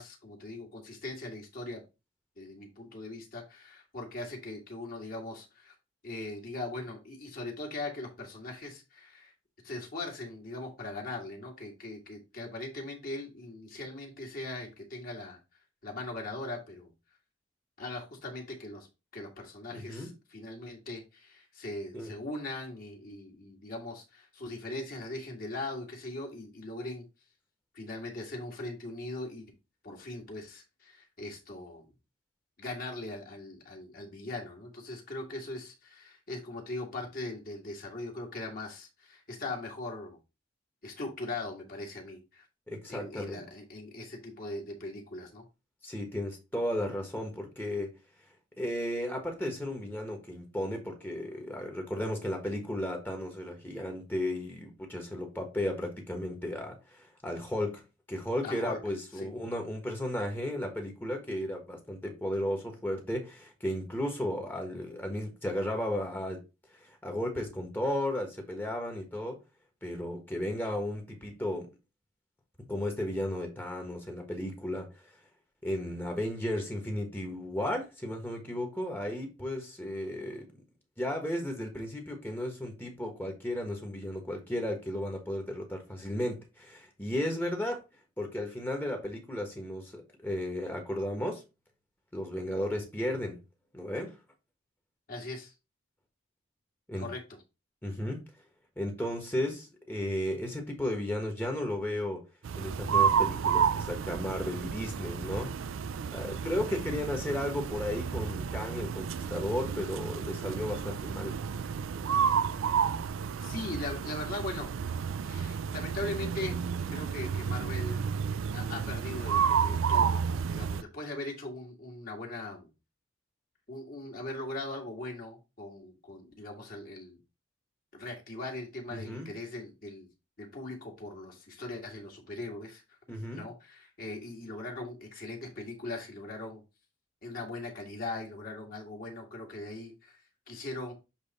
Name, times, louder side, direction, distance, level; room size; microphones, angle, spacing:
voice 1, 0.0-1.8 2.4-5.7 6.0-9.3 9.6-15.4 15.8-16.9 17.8-18.9 19.1-27.0 27.7-29.5 29.8-31.9 32.6-40.2 40.8-42.5 42.9-45.4 58.4-58.8 59.1-59.3 95.1-95.5 97.0-97.2 113.4-114.7 115.2-116.6 116.9-118.0 118.5-122.7 123.7-127.2 127.9-130.1 130.4-132.8 133.3-136.6 137.2-140.2 140.5-140.9, left 2 dB, 45° left, 1.8 m, -40 dB
voice 2, 19.7-20.1 21.9-22.1 42.7-43.4 45.8-47.9 48.6-57.8 58.1-66.4 66.8-69.4 69.8-71.7 72.7-74.9 75.6-80.5 81.0-87.8 88.2-91.4 92.1-93.4 93.7-94.2 96.9-97.1 97.8-98.2 98.8-102.2 102.6-105.5 106.1-111.4 128.9-129.3 133.1-133.5, left 1 dB, 10° left, 1.2 m, -34 dB
sound 1, 102.4-120.8, right 7 dB, 80° right, 0.4 m, -31 dB
7.3 x 3.3 x 4.1 m
head